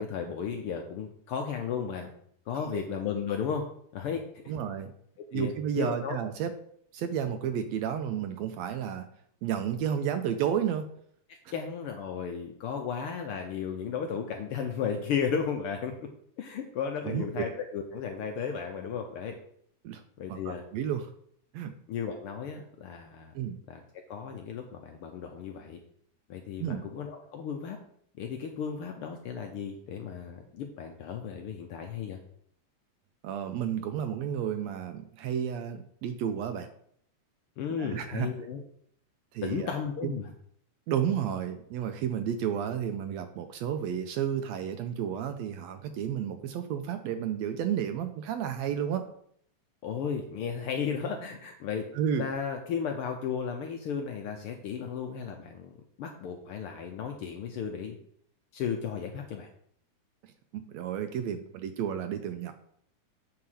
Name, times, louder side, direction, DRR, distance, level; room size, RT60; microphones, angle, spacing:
voice 1, 0.0-2.1 2.5-3.7 3.9-4.2 5.3-6.2 11.5-16.1 16.4-19.4 20.2-20.6 21.9-23.3 23.7-23.8 24.1-25.8 26.3-27.8 28.2-32.2 37.6-38.6 39.4-40.3 49.8-51.9 52.1-58.0 58.5-59.5, left 7 dB, 80° left, 4 dB, 1.2 m, -34 dB
voice 2, 4.5-4.9 5.3-6.5 6.9-9.1 9.4-10.9 17.0-17.4 19.8-20.0 20.3-21.1 21.5-21.7 23.3-23.6 26.6-26.8 33.2-36.7 37.8-38.3 39.3-39.8 40.0-40.1 40.9-49.1 51.9-52.3 60.5-62.5, right 9 dB, 80° right, 8 dB, 1.6 m, -32 dB
7.8 x 4.8 x 5.6 m, 0.66 s
omnidirectional pair, 3.4 m